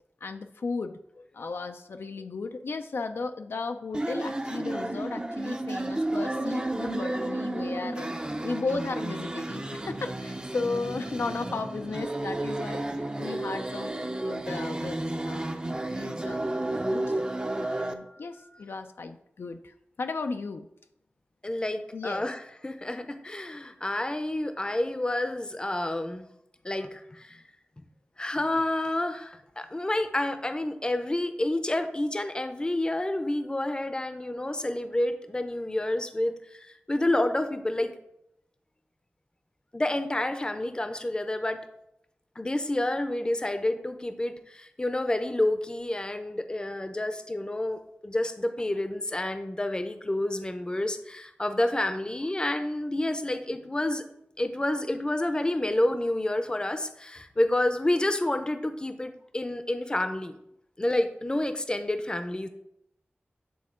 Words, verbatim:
and the food uh, was really good. Yes, uh, the the hotel which we reserved actually is famous for seafood, but we were we both are busy, so none of our business. That is why we had some good uh, veg uh, foods. Yes, it was quite good. What about you? Like uh, Yes. i i was um like uh, my I, I mean every each ev- each and every year we go ahead and you know celebrate the new year's with with a lot of people, like the entire family comes together. But this year we decided to keep it you know very low key, and uh, just you know just the parents and the very close members of the family. And yes, like it was it was it was a very mellow new year for us, because we just wanted to keep it in in family, like no extended family.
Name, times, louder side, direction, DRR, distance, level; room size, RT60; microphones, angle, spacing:
voice 1, 0.2-8.1 8.4-15.5 15.8-16.4 16.8-17.2 17.6-20.7 21.9-22.3, left 4 dB, 75° left, 7 dB, 0.4 m, -35 dB
Damonic song Vocal, 3.9-17.9, right 1 dB, 25° right, 0.5 m, -32 dB
voice 2, 21.4-26.2 26.6-27.4 28.2-37.9 39.7-41.6 42.4-54.0 54.4-60.3 60.8-62.5, left 1 dB, 20° left, 9 dB, 0.5 m, -29 dB
8.6 x 3.7 x 3.7 m, 0.80 s
wide cardioid pair, 70°, 4 cm